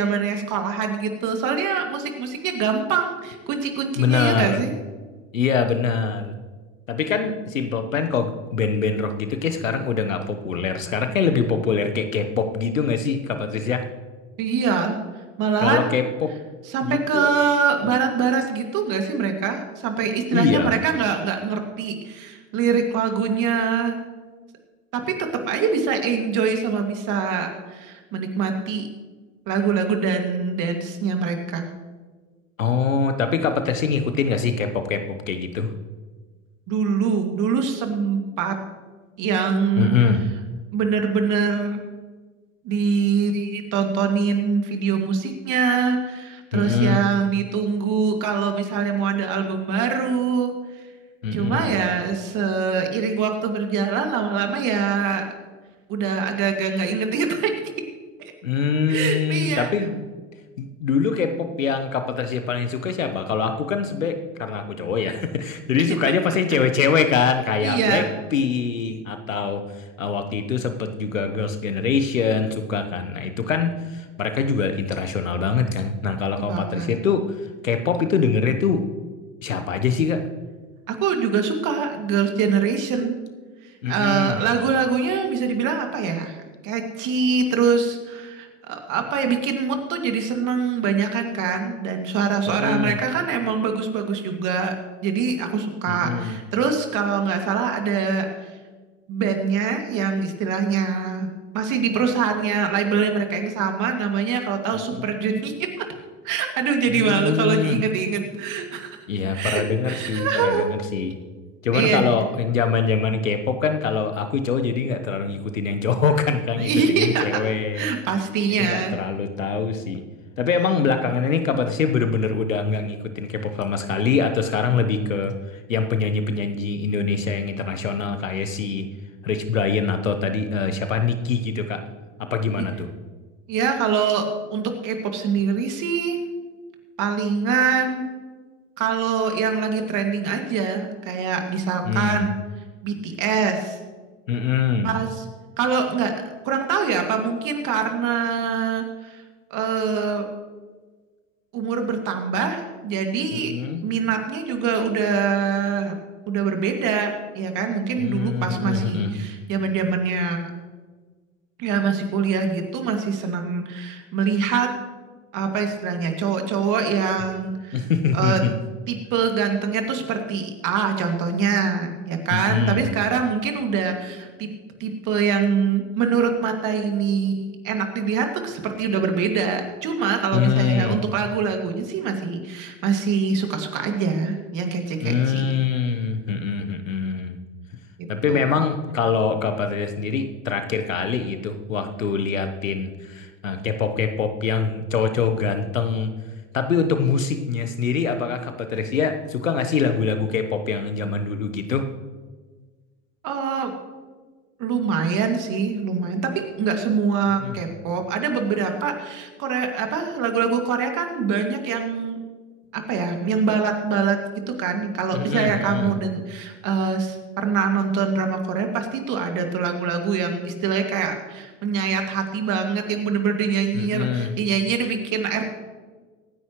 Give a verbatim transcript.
zamannya sekolahan gitu. Soalnya musik-musiknya gampang, kunci-kuncinya ya nggak Bener. sih? Iya benar. Tapi kan Simple Plan kok band-band rock gitu kayak sekarang udah nggak populer. Sekarang kayak lebih populer kayak K-pop gitu nggak sih, Kak Patricia? Iya, malahan Kalau K-pop, sampai ke mm, barat-barat gitu nggak sih mereka? Sampai istilahnya mereka iya, nggak nggak ngerti lirik lagunya, tapi tetap aja bisa enjoy sama bisa menikmati lagu-lagu dan dance-nya mereka. oh tapi Kak Patricia ngikutin nggak sih K-pop K-pop kayak gitu? Dulu, dulu sempat yang Mm-mm. bener-bener ditontonin video musiknya, terus yang Mm-mm. ditunggu kalau misalnya mau ada album baru. Cuma Mm-mm. ya seiring waktu berjalan lama-lama ya udah agak-agak nggak inget-inget lagi. Hmm, Iya. tapi dulu K-pop yang Kak Patricia paling suka siapa? Kalau aku kan sebenarnya karena aku cowok ya, jadi sukanya pasti cewek-cewek kan, kayak Iya. Blackpink atau uh, waktu itu sempet juga Girls' Generation suka kan. Nah itu kan mereka juga internasional banget kan. Nah kalau Kak Patricia Banget. tuh K-pop itu dengernya tuh siapa aja sih Kak? Aku juga suka Girls' Generation. Eh, Mm-mm. lagu-lagunya bisa dibilang apa ya? Catchy, terus eh, apa ya bikin mood tuh jadi seneng banyakan kan, dan suara-suara mereka kan Mm-mm. emang bagus-bagus juga. Jadi aku suka. Mm-mm. Terus kalau nggak salah ada bandnya yang istilahnya masih di perusahaannya labelnya mereka yang sama, namanya kalau tahu Super Junior. Aduh jadi malu kalau Hmm. diinget-inget. Iya, pernah denger sih, pernah denger sih. Cuman Iya, kalau yang zaman-zaman K-pop kan kalau aku cowok jadi nggak terlalu ngikutin yang cowok kan, kan ngikutin yang iya cewek. Jadi pastinya. nggak terlalu tahu sih. Tapi emang belakangan ini Kak Patricia bener-bener udah nggak ngikutin K-pop sama sekali atau sekarang lebih ke yang penyanyi-penyanyi Indonesia yang internasional kayak si Rich Brian atau tadi eh, siapa Nicky gitu Kak? Apa gimana tuh? Ya kalau untuk K-pop sendiri sih palingan kalau yang lagi trending aja kayak misalkan Hmm. B T S. Mm-mm. Pas kalau nggak kurang tahu ya apa mungkin karena eh, umur bertambah jadi Mm-mm. minatnya juga udah udah berbeda ya kan, mungkin dulu pas masih Mm-mm. zaman-zamannya ya masih kuliah gitu masih senang melihat apa istilahnya cowok-cowok yang eh, tipe gantengnya tuh seperti A contohnya ya kan, tapi Mm-mm. sekarang mungkin udah tipe, tipe yang menurut mata ini enak dilihat tuh seperti udah berbeda. Cuma kalau misalnya untuk Hmm. lagu-lagunya sih masih masih suka-suka aja yang catchy-catchy Hmm. Mm-mm. Mm-mm. Tapi gitu. memang kalau Kak Patricia sendiri terakhir kali gitu waktu liatin uh, K-pop K-pop yang cowok-cowok ganteng. Tapi untuk musiknya sendiri apakah Kak Patricia suka nggak sih lagu-lagu K-pop yang zaman dulu gitu? Eh, lumayan sih, lumayan. Tapi nggak semua Mm-mm. K-pop. Ada beberapa Korea apa lagu-lagu Korea kan banyak yang apa ya, yang balat-balat gitu kan. Kalau misalnya kamu dan Mm-mm. eh, pernah nonton drama Korea pasti tuh ada tuh lagu-lagu yang istilahnya kayak menyayat hati banget yang bener-bener dinyanyinya Mm-mm. dinyanyinya dibikin air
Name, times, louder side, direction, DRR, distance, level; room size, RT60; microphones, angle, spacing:
voice 1, 0.0-4.7 14.4-15.0 15.4-16.0 16.7-24.0 24.9-28.9 29.5-31.7 36.7-38.6 39.2-39.9 40.7-41.8 42.6-50.5 51.3-55.2 55.9-57.5 58.9-59.7 67.6-68.1 76.4-76.9 80.9-83.2 83.9-86.4 86.6-94.7 95.0-98.3 99.1-101.3 101.5-105.8 106.2-109.0 109.3-110.7 111.7-112.1 116.6-117.4 117.7-119.0 132.6-132.7 133.5-136.2 137.0-138.1 138.8-142.3 142.8-143.8 144.8-145.2 145.6-146.1 146.4-149.2 149.5-150.2 151.5-153.5 153.8-156.0 156.3-160.5 161.6-164.7 165.3-167.8 168.1-168.4 168.9-174.5 174.8-185.4 188.3-188.5 203.2-203.7 204.6-206.2 206.6-212.2 212.7-214.2 214.5-225.4, right 6 dB, 50° right, 4 dB, 2.4 m, -24 dB
voice 2, 4.0-4.6 5.3-6.3 6.9-13.8 15.6-16.3 16.8-17.3 17.8-17.9 20.3-20.7 32.6-35.7 39.8-40.3 46.5-47.0 51.2-51.7 58.4-60.0 60.6-68.0 68.3-78.8 79.4-80.2 83.8-84.5 92.5-93.0 95.9-96.4 104.7-105.1 106.9-107.8 109.1-111.2 111.6-117.8 118.5-120.0 120.4-128.9 129.2-131.8 132.2-132.9 141.8-142.4 144.3-145.0 153.3-153.9 158.0-159.2 167.7-168.6 172.3-172.9 180.3-181.0 185.0-187.4 188.1-196.1 196.5-201.9 207.4-207.6 215.1-215.9 223.7-224.4, left 6 dB, 90° left, 8 dB, 1.1 m, -24 dB
24.5 x 9.7 x 3.1 m, 1.4 s
hypercardioid pair, 80°, 38 cm